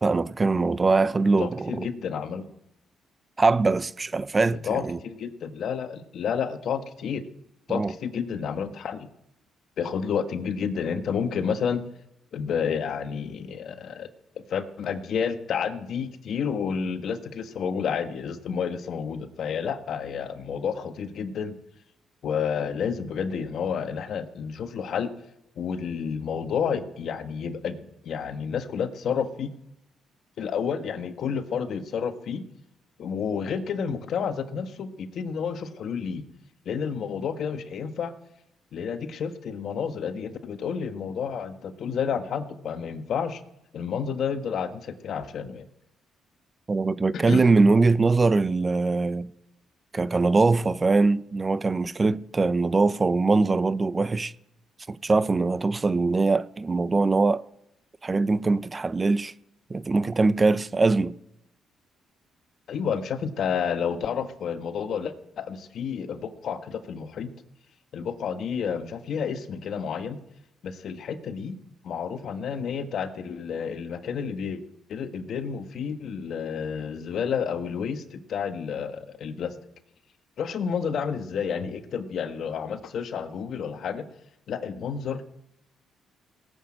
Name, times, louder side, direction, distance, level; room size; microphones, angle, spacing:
voice 1, 0.0-1.9 3.4-5.0 7.7-7.9 46.7-49.3 49.9-54.3 54.9-57.4 58.0-59.3 59.7-61.2, right 3 dB, 25° right, 0.6 m, -22 dB
voice 2, 1.4-2.5 4.6-7.3 7.7-9.1 9.8-11.8 12.3-14.1 14.4-21.5 22.2-25.1 25.6-27.8 28.0-29.5 30.4-32.4 33.0-36.2 36.6-38.1 38.7-43.4 43.7-45.7 47.1-47.4 62.7-67.3 67.9-70.2 70.6-71.5 71.8-74.6 74.9-79.5 80.4-84.1 84.5-85.2, left 7 dB, 65° left, 1.4 m, -30 dB
18.0 x 8.1 x 8.8 m
cardioid pair, 90°, 0 cm